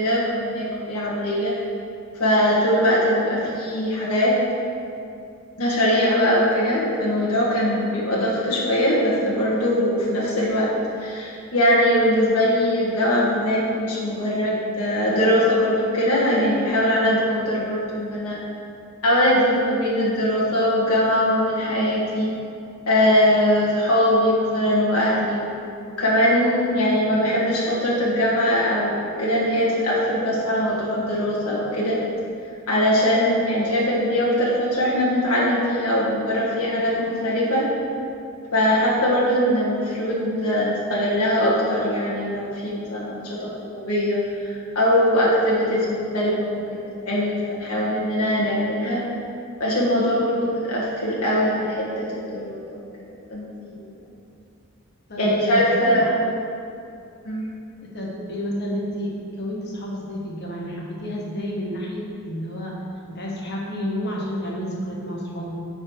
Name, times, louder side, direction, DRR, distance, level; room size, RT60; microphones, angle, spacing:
voice 1, 0.0-1.5 2.2-4.4 5.6-10.7 11.0-18.4 19.0-22.3 22.9-25.4 26.0-32.0 32.7-37.7 38.5-46.6 47.0-49.1 49.6-52.8 53.3-53.8 55.2-56.1 57.3-57.5, equal, 90° left, -7 dB, 1.7 m, -21 dB
voice 2, 55.1-56.3 57.9-59.1 59.4-62.7 63.1-65.7, equal, 50° left, -3 dB, 1.4 m, -30 dB
9.9 x 4.2 x 4.7 m, 2.5 s
head